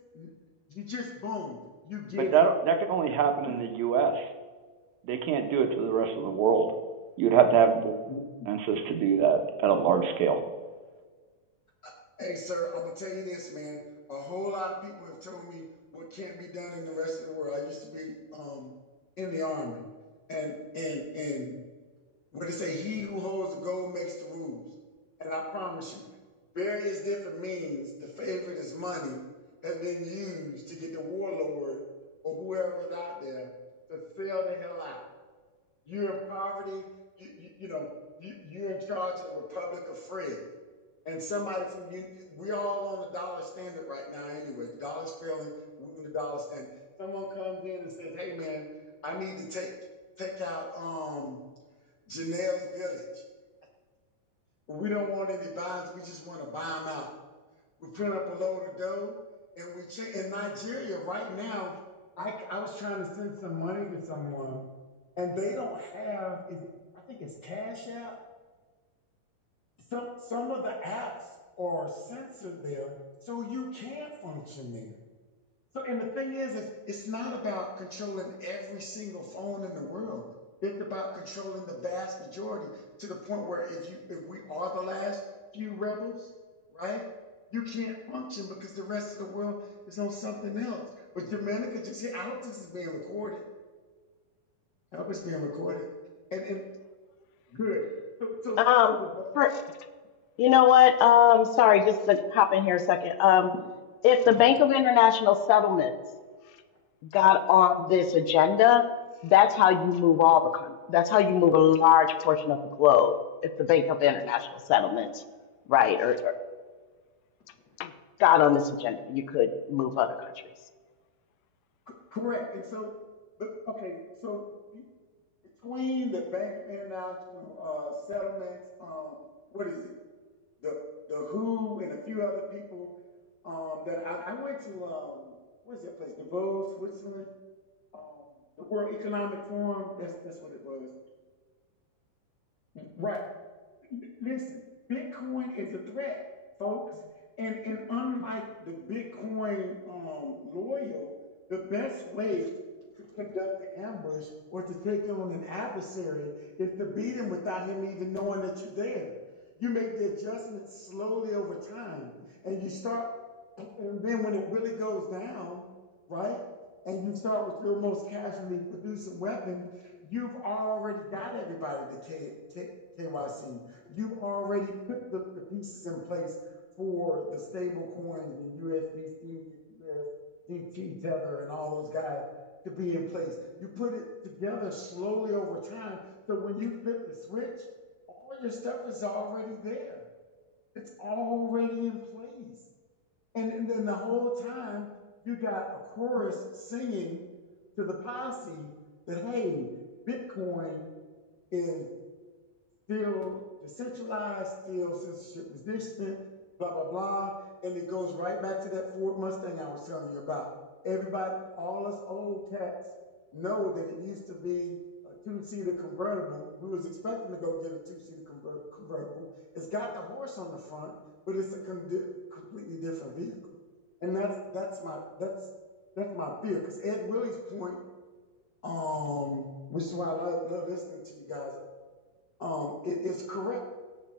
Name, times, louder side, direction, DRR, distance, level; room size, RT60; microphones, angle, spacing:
voice 1, 0.7-1.6 1.8-2.4 3.4-3.6 8.1-8.2 11.8-11.9 12.2-13.8 14.1-15.6 15.9-18.7 19.2-19.8 20.3-21.5 22.3-24.6 25.2-26.0 26.5-29.2 29.6-31.8 32.2-33.5 33.9-35.0 35.9-36.8 37.2-37.9 38.2-40.4 41.0-45.5 45.8-46.7 47.0-48.6 49.0-49.7 50.2-51.4 52.1-53.2 54.7-57.1 57.8-59.1 59.6-61.7 62.2-64.7 65.2-66.7 67.1-68.1 69.9-71.3 71.6-72.9 73.2-75.0 75.7-80.2 80.6-85.2 85.5-86.3 86.7-87.0 87.5-93.4 94.9-95.8 96.3-96.6 97.5-97.8 98.2-98.6 98.9-99.2 122.1-122.9 123.4-124.4 124.7-124.8 125.6-129.2 129.5-129.9 130.6-130.8 131.1-132.9 133.4-135.3 135.7-137.3 137.9-138.2 138.6-140.9 142.7-143.2 143.9-144.6 144.9-146.2 146.6-147.0 147.4-151.1 151.5-152.5 152.9-159.1 159.6-163.1 163.6-165.7 166.1-166.4 166.8-172.7 173.0-176.3 176.8-180.0 180.5-182.2 182.6-186.0 186.3-187.5 188.1-190.0 191.0-192.5 193.3-194.9 195.2-197.2 197.8-198.7 199.1-199.7 200.1-200.9 201.5-201.9 202.9-206.2 206.6-207.3 207.6-210.5 210.8-212.7 213.3-214.8 215.0-219.2 219.5-220.9 221.3-222.0 222.3-223.4 224.0-225.3 226.0-227.8 228.6-231.6 232.4-233.6, left 2 dB, 60° left, -1 dB, 1.1 m, -35 dB
voice 2, 2.3-4.3 5.1-6.7 7.2-7.9 8.5-10.4, right 7 dB, 85° right, 7 dB, 2.8 m, -24 dB
voice 3, 98.6-99.0 99.4-99.5 100.4-103.5 104.0-105.9 107.1-108.9 109.2-113.2 113.4-115.1 115.7-116.3 117.8-117.9 118.2-120.3, left 10 dB, 85° left, 12 dB, 2.4 m, -21 dB
17.0 x 7.1 x 4.3 m, 1.4 s
omnidirectional pair, 4.0 m